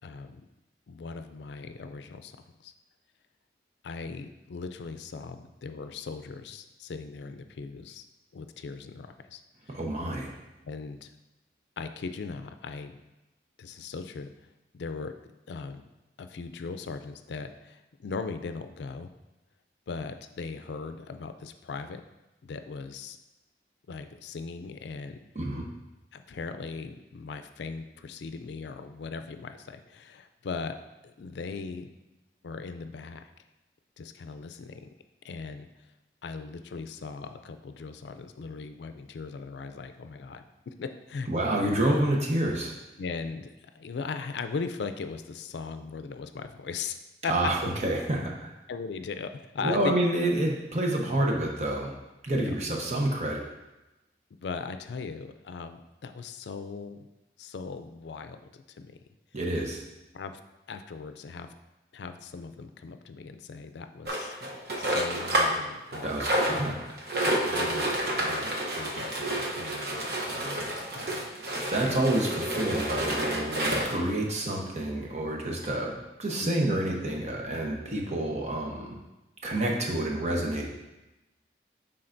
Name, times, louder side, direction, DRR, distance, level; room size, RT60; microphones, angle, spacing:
voice 1, 0.0-0.4 0.9-2.4 2.6-2.7 3.8-8.0 8.3-9.4 9.7-9.8 10.6-11.1 11.8-13.0 13.6-14.3 14.7-15.1 15.5-15.8 16.2-19.1 19.9-22.0 22.4-23.2 23.9-25.2 26.1-30.7 31.0-31.9 32.4-33.2 34.0-34.9 35.2-35.7 36.2-41.3 43.0-47.5 48.7-49.9 52.3-52.5 54.4-57.1 57.4-59.0 60.1-60.3 60.7-61.5 61.9-64.3 64.8-66.1 67.2-72.0 76.4-76.5, left 4 dB, 80° left, 8 dB, 0.4 m, -39 dB
voice 2, 9.7-10.3 25.3-25.7 41.3-42.7 47.3-47.6 47.8-48.5 49.6-52.0 52.2-53.4 59.3-59.8 66.0-66.8 71.7-75.9 76.2-79.0 79.4-80.7, right 1 dB, 40° right, 0 dB, 0.9 m, -28 dB
sound 1, 64.0-65.6 65.9-74.1 74.7-74.8 75.1-75.2 75.6-75.7, right 1 dB, 60° right, 0.9 m, -29 dB
10.0 x 3.8 x 2.6 m, 1.0 s
head